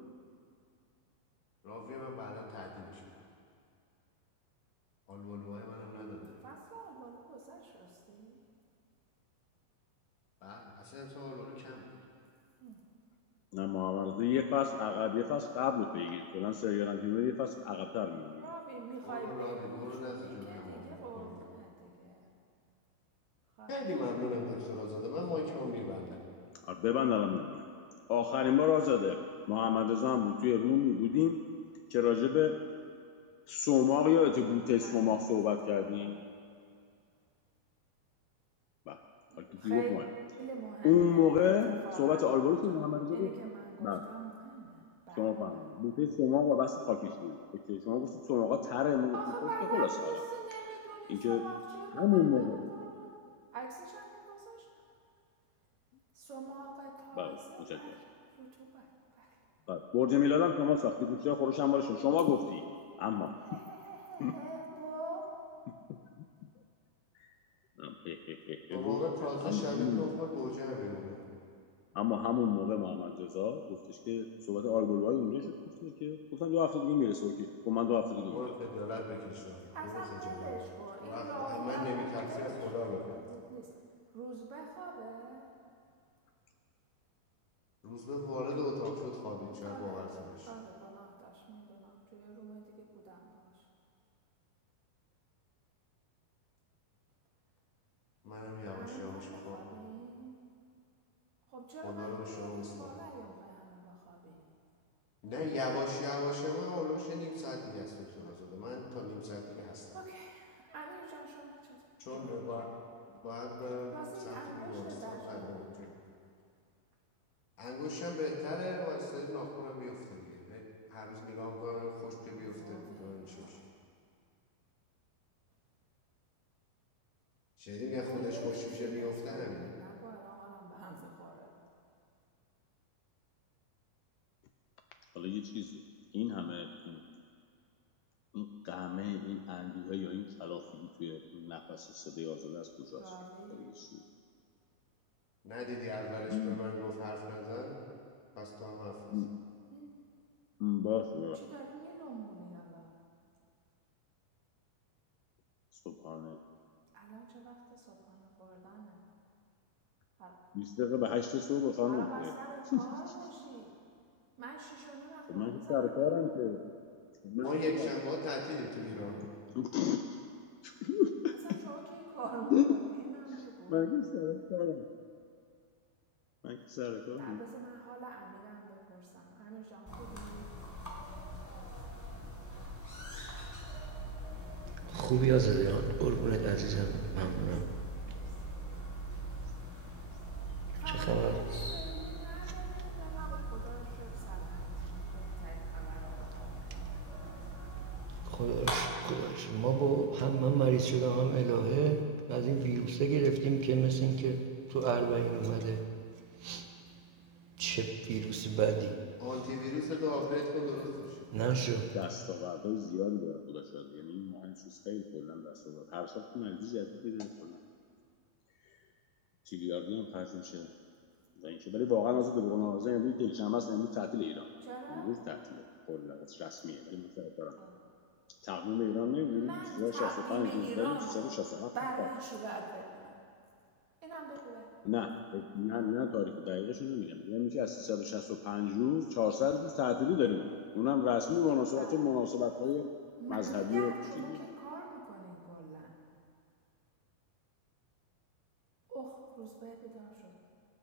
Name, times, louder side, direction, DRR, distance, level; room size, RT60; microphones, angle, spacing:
voice 1, 1.6-3.0 5.1-6.3 10.4-11.8 19.0-21.4 23.7-26.2 68.7-71.2 78.3-80.5 81.0-83.2 87.8-90.5 98.2-99.6 101.8-103.0 105.2-109.9 112.0-112.7 113.2-114.0 114.2-115.9 117.6-120.7 120.9-123.6 127.6-129.7 145.4-147.7 148.4-148.9 167.4-169.2 209.2-211.2, left 2 dB, 65° left, -1 dB, 3.3 m, -39 dB
voice 2, 6.4-8.4 12.6-12.8 18.4-22.4 23.6-23.9 34.7-35.2 35.8-36.1 39.3-39.9 40.4-42.8 43.1-44.8 45.1-45.3 49.1-53.1 53.5-54.7 56.2-57.9 58.3-58.9 59.1-59.3 63.5-65.3 79.7-82.9 83.3-83.7 84.1-85.5 89.5-90.1 90.5-93.5 98.6-100.4 101.5-104.5 109.9-111.8 112.1-112.3 113.9-115.7 122.3-123.5 128.0-131.5 143.0-143.7 149.7-150.0 151.5-152.9 156.9-159.0 160.2-160.3 161.9-163.7 164.4-166.3 168.9-169.3 171.4-173.9 177.1-180.5 186.3-187.7 188.1-188.3 190.7-196.3 205.7-205.8 208.4-209.1 224.7-225.2 227.6-227.7 229.2-231.3 231.7-233.2 234.0-234.7 235.7-235.9 240.2-240.3 241.8-242.3 243.2-245.9 248.9-250.3, right 4 dB, 60° right, 0 dB, 2.3 m, -45 dB
voice 3, 13.5-18.5 26.6-27.7 28.1-29.2 29.5-31.4 31.9-32.6 33.5-36.2 38.9-39.0 39.4-40.1 40.8-43.3 43.8-44.1 45.2-47.4 47.7-50.2 51.1-51.4 51.9-52.6 57.1-58.0 59.7-62.6 63.0-63.6 64.2-64.4 65.7-66.5 67.2-67.4 67.8-69.0 69.4-70.1 72.0-75.5 75.8-78.6 135.2-135.8 136.1-137.0 138.3-143.1 143.5-144.0 146.3-146.6 149.1-149.3 150.6-151.4 155.9-156.4 160.5-162.3 162.7-162.9 165.3-166.6 167.2-167.9 169.6-170.1 170.6-171.6 172.5-172.7 173.3-174.9 176.4-177.4 211.9-217.6 218.6-218.8 219.5-220.7 221.4-224.5 224.9-227.6 228.4-231.7 232.0-232.1 234.9-242.9 243.3-244.5, left 9 dB, 80° left, 6 dB, 2.0 m, -32 dB
sound 1, 179.9-198.8, right 2 dB, 10° left, 1.3 m, -41 dB
voice 4, 184.4-191.4 192.4-192.6 193.2-193.5 194.2-209.4 211.3-212.0, right 7 dB, 80° right, 6 dB, 2.7 m, -33 dB
25.0 x 12.5 x 3.9 m, 2.3 s
omnidirectional pair, 4.3 m